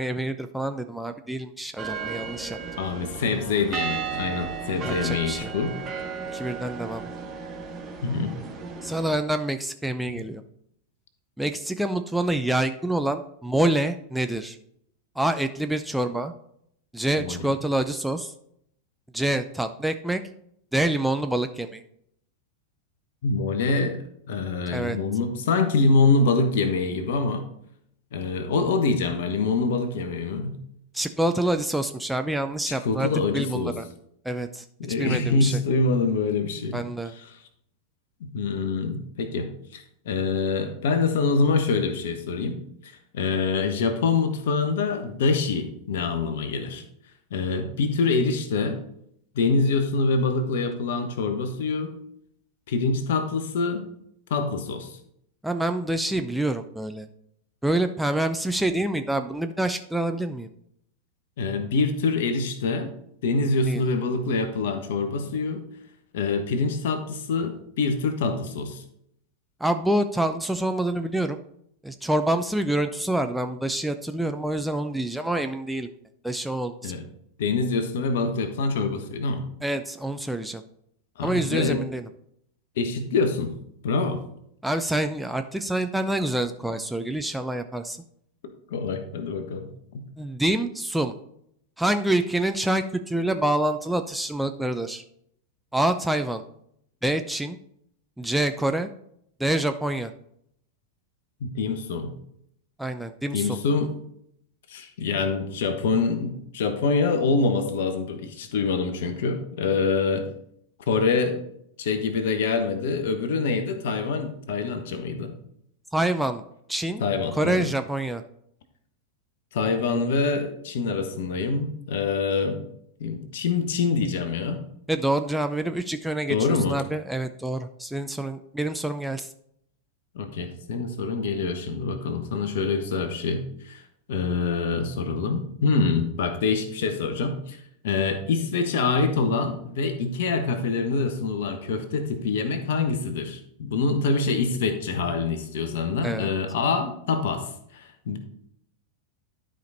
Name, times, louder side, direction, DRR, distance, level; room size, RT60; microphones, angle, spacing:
voice 1, 0.0-2.6 4.8-5.5 6.3-7.0 8.8-10.4 11.4-14.6 15.2-16.3 16.9-18.3 19.1-20.2 20.7-21.8 24.7-25.0 30.9-33.8 34.2-34.6 35.0-35.6 36.7-37.1 55.4-57.1 57.6-60.5 63.7-63.8 69.6-71.4 71.8-75.9 76.2-76.9 79.6-80.6 81.2-82.0 84.6-88.0 90.2-91.1 91.8-95.0 95.7-96.4 97.0-97.6 98.2-98.9 99.4-100.1 102.8-103.6 115.9-116.4 116.7-117.0 117.3-118.2 124.9-129.3 146.0-146.3, right 1 dB, 5° right, 7 dB, 0.5 m, -26 dB
sound 1, 1.8-9.2, right 6 dB, 25° right, 1.6 m, -34 dB
voice 2, 2.8-5.7 8.0-8.3 17.2-17.4 23.2-27.5 28.1-30.6 32.6-33.7 34.8-36.8 37.2-37.3 38.2-46.8 47.3-48.8 49.3-51.9 52.7-53.9 54.3-55.0 61.4-62.9 63.2-65.6 66.1-68.8 76.8-77.0 77.4-79.4 81.2-81.8 82.8-83.5 83.8-84.2 88.7-89.7 89.9-90.0 101.4-102.1 103.3-103.9 104.7-110.2 110.9-111.4 111.8-115.3 117.0-117.7 119.5-122.6 123.0-124.6 126.3-126.8 130.1-133.8 134.1-137.6 137.8-148.2, left 4 dB, 55° left, 8 dB, 1.2 m, -25 dB
11.5 x 5.1 x 4.2 m, 0.71 s
figure-of-eight pair, 90°, 0 cm